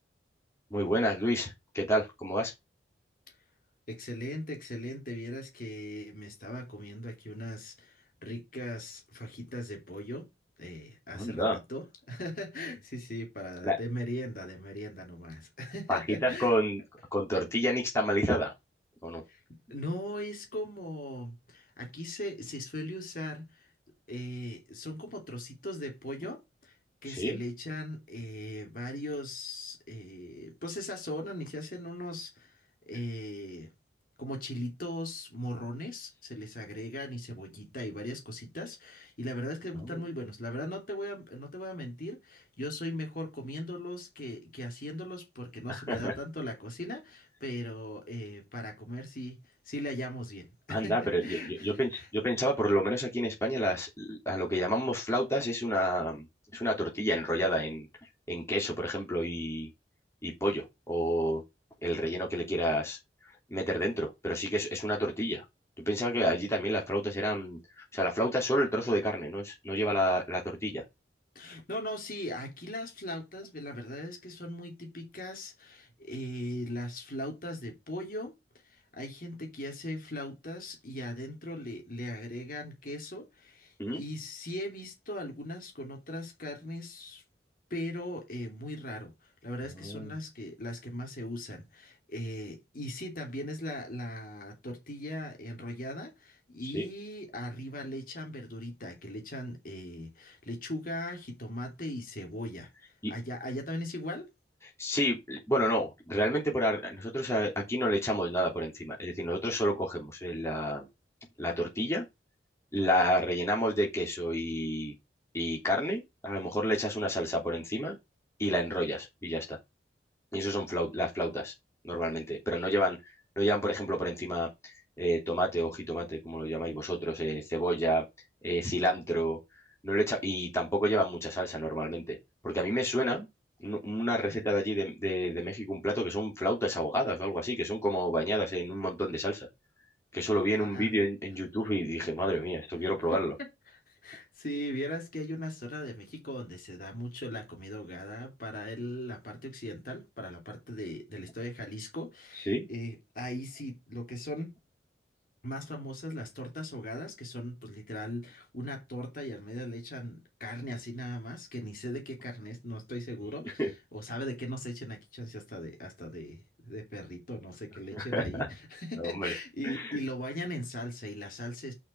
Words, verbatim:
Muy buenas, Luis. ¿Qué tal? ¿Cómo vas? Excelente, excelente. Vieras que me estaba comiendo aquí unas ricas fajitas de pollo eh, hace Anda. ratito. Sí, sí, para La- de merienda, de merienda nomás. Fajitas con, con tortilla nixtamalizada, ¿o no? No es como aquí se, se suele usar, eh, son como trocitos de pollo que se le ¿Sí? echan eh, varios, eh, pues se sazonan y se hacen unos eh, como chilitos morrones, se les agregan y cebollita y varias cositas y la verdad es que están muy buenos. La verdad no te voy a, no te voy a mentir, yo soy mejor comiéndolos que, que haciéndolos porque no se me da tanto la cocina, pero eh, para comer sí, sí le hallamos bien. Anda, pero yo, yo, yo pens- yo pensaba, por lo menos aquí en España, las, a lo que llamamos flautas es una, es una tortilla enrollada en, en queso, por ejemplo, y, y pollo, o el relleno que le quieras meter dentro, pero sí que es, es una tortilla. Yo pensaba que allí también las flautas eran, o sea, la flauta es solo el trozo de carne, no es, no lleva la, la tortilla. No, no, sí, aquí las flautas, ve, la verdad es que son muy típicas eh, las flautas de pollo. Hay gente que hace flautas y adentro le, le agregan queso. ¿Mm? Y sí he visto algunas con otras carnes, pero eh, muy raro. La verdad es que son las que, las que más se usan. Eh, y sí, también es la, la tortilla enrollada Sí. y arriba le echan verdurita, que le echan eh, lechuga, jitomate y cebolla. Y, ¿Allá, allá también es igual? Sí, bueno, no, realmente por ar- nosotros a- aquí no le echamos nada por encima. Es decir, nosotros solo cogemos eh, la, la tortilla, la rellenamos de queso y, y carne, a lo mejor le echas una salsa por encima y la enrollas y ya está. Y eso son flau- las flautas, normalmente. Pero no llevan, no llevan, por ejemplo, por encima eh, tomate o jitomate, como lo llamáis vosotros, eh, cebolla, eh, cilantro, no le echa, y tampoco llevan mucha salsa normalmente. Porque a mí me suena un- una receta de allí de, de- de México, un plato que son flautas ahogadas o algo así, que son como bañadas en un montón de salsa. Que solo vi en un Ajá. vídeo en, en YouTube y dije, madre mía, esto quiero probarlo. Sí, vieras que hay una zona de México donde se da mucho la comida ahogada para el- la parte occidental, para la parte de, del estado de Jalisco. ¿Sí? Eh, ahí sí, lo que son más famosas las tortas ahogadas, que son pues literal una torta y al medio le echan carne así nada más, que ni sé de qué carne es, no estoy seguro, o sabe de qué nos echen aquí, chance hasta de, hasta de, de perrito, no sé qué le echen ahí, No, hombre. y, y lo bañan en salsa y la salsa es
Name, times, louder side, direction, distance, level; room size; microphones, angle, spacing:
voice 1, 0.7-2.5 11.1-11.6 13.6-13.8 15.9-16.8 17.1-18.5 19.0-19.2 27.0-27.4 39.8-40.0 45.7-46.2 50.7-56.2 56.5-57.9 58.3-59.7 60.2-61.4 61.8-63.0 63.5-65.4 65.9-70.8 83.8-84.0 89.7-90.1 96.6-96.9 103.0-103.1 104.8-110.9 111.4-112.0 112.7-114.9 115.3-118.0 118.4-119.6 120.3-121.5 121.8-123.0 123.4-128.0 128.4-129.4 129.8-132.2 132.4-133.3 133.6-139.5 140.1-143.3 152.3-152.7 163.6-163.7 167.9-168.5 169.0-169.3 169.6-170.0, equal, 15° left, 3.2 m, -30 dB
voice 2, 3.9-10.3 10.6-11.4 11.7-16.5 19.3-23.7 24.1-26.7 27.0-32.6 32.9-33.7 34.2-49.4 49.6-52.1 71.3-78.3 78.6-87.2 87.7-102.7 103.1-104.3 134.3-134.4 140.6-140.9 143.1-154.5 155.4-171.7, left 1 dB, 50° left, 3.1 m, -39 dB
6.5 x 5.9 x 6.5 m
head